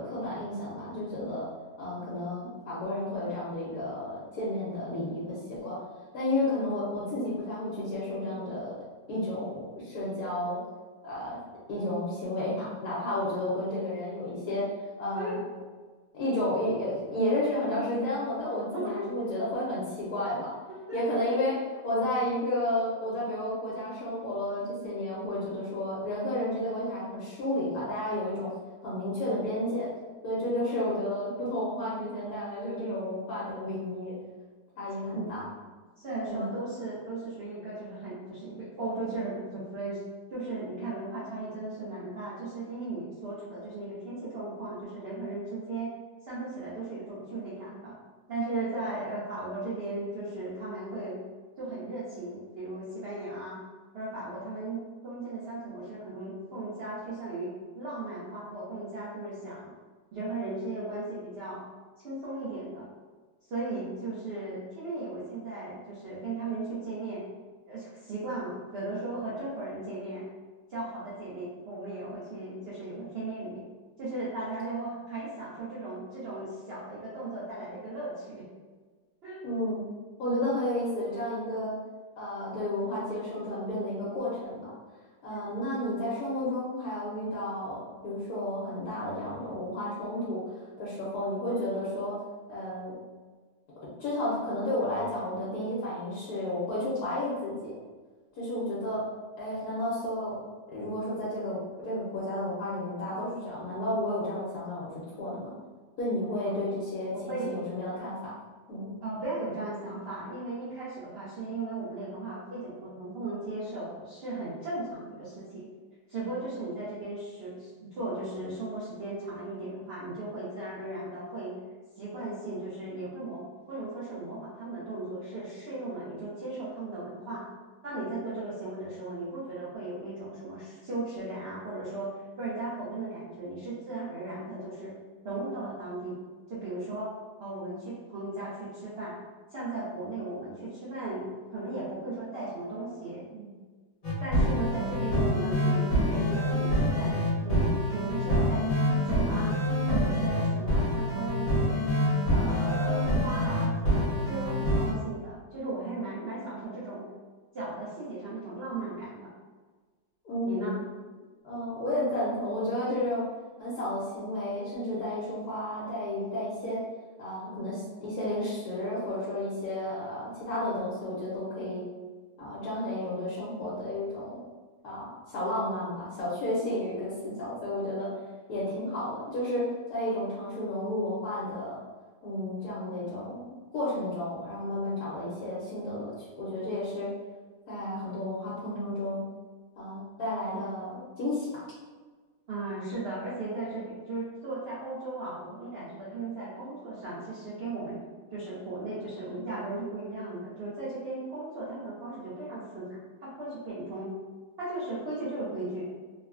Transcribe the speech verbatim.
刻板印象吧，就觉得呃可能法国人会有这样的一个见面的礼仪和习惯。但因为可能我我自己不太会去接受这样的一种社交呃一种行为吧，哪怕我觉得我跟这个人有一些嗯。一种也也也认识很长时间了，但我自己还是会觉得会很奇怪吧。也可能因为我在一个我在北欧国家生活了这些年，会觉得说人和人之间关系还很疏离吧，大家有一种很明确的边界，所以这就是我觉得不同文化之间带来的这种文化的礼仪差异很大。虽然说嗯都是都是属于一个就是很就是一个欧洲这种这种 French，就是你看文化差异真的是蛮大，就是因为你所处的就是那个天气状况，就是人和人之间相处起来都是有一种距离感的。但是在呃法国这边，就是他们会就很热情，比如西班牙啊或者法国，他们中间的相处模式可能更加趋向于浪漫化，或更加就是想人和人之间的关系比较轻松一点的。所以就是偏偏的我现在就是跟他们去见面，呃，习惯了，有的时候和中国人见面，交好的姐妹，我们也会去就是有个见面礼，就是大家就会很享受这种这种小的一个动作带来的一个乐趣。嗯，我觉得很有意思，这样一个呃对文化接受转变的一个过程吧。呃，那你在生活中还有遇到，比如说很大的这样的文化冲突的时候，你会觉得说，呃，至少可能对我来讲，我的第一反应是我会去怀疑自己，就是我觉得，哎，难道说，如果说在这个这个国家的文化里面大家都是这样，难道我有这样的想法我是错的吗？所以你会对这些情形我会有什么样的看法？嗯。呃，不要有这样的想法，因为一开始的话，是因为我们那个文化背景不同，不能接受，是很正常的一个事情。只不过就是你在这边时做，就是生活时间长了一点的话，你就会自然而然的会习惯性，就是也会模，不能说是模仿他们的动作，是适用了，你就接受他们的文化。当你在做这个行为的时候，你不觉得会有一种什么羞耻感啊，或者说被人家否定的感觉，你是自然而然的，就是融入到了当地。就比如说，呃，我们去朋友家去吃饭，像在国内我们去吃饭，可能也不会说带什么东西，但是呢，在这边的话呢，就是会有一个自己的在，你你们是要带一些酒啊，或者是什么像一些呃花啊，这个都挺高兴的，就是我还是蛮蛮享受这种小的细节上那种浪漫感的。你呢？嗯。嗯，我也赞同。我觉得这种很小的行为，甚至带一束花，带一带一些呃，可能是一些零食，或者说一些呃其他的东西，我觉得都可以啊、呃彰显一种对生活的一种啊、小浪漫吧，小确幸有一个死角，所以我觉得也挺好的，就是在一种尝试融入文化的嗯这样的一种过程中，然后慢慢找了一些新的乐趣。我觉得这也是在很多文化碰撞中。呃带来的惊喜吧。嗯，是的，而且在这边就是做在欧洲啊，我能感觉到他们在工作上其实跟我们就是国内就是我们亚洲人是不一样的，就是在这边工作他们的方式就非常死板，他不会去变通，他就是规矩就是规矩，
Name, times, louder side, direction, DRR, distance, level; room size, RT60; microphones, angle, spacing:
voice 1, 0.0-1.5 1.8-5.7 6.1-8.8 9.1-10.6 11.0-11.4 11.7-14.6 15.0-15.4 16.1-20.5 20.9-21.5 21.8-28.5 28.8-29.9 30.2-34.1 34.8-35.5 36.3-36.5 79.4-79.8 80.2-81.7 82.2-84.7 85.2-90.4 90.8-92.1 92.5-92.9 94.0-97.7 98.4-99.0 99.4-100.3 100.7-104.9 105.2-105.5 106.0-108.3 108.7-108.9 160.2-160.8 161.4-163.2 163.6-166.8 167.2-171.8 172.4-174.4 174.8-178.1 178.5-179.6 179.9-181.8 182.2-187.1 187.7-189.2 189.8-191.6, left 1 dB, 70° left, -8 dB, 1.2 m, -32 dB
voice 2, 18.7-19.0 20.9-21.3 35.1-35.3 36.0-40.0 40.3-45.9 46.2-47.9 48.3-51.2 51.6-53.6 53.9-59.7 60.1-61.6 62.0-62.9 63.5-67.2 67.7-70.2 70.7-73.6 74.0-78.5 79.2-79.4 85.3-85.5 107.1-107.7 109.0-115.7 116.1-121.5 122.0-123.4 123.7-127.4 127.8-134.9 135.2-136.2 136.5-137.1 137.4-139.1 139.5-143.5 144.2-147.1 147.4-149.6 149.9-151.9 152.3-157.0 157.5-159.3 160.4-160.8 192.5-198.0 198.3-204.1 204.6-205.9, right 2 dB, 55° right, -9 dB, 0.7 m, -36 dB
sound 1, 144.0-154.9, equal, 45° left, 1.2 m, -26 dB
3.2 x 2.1 x 2.4 m, 1.4 s
omnidirectional pair, 1.8 m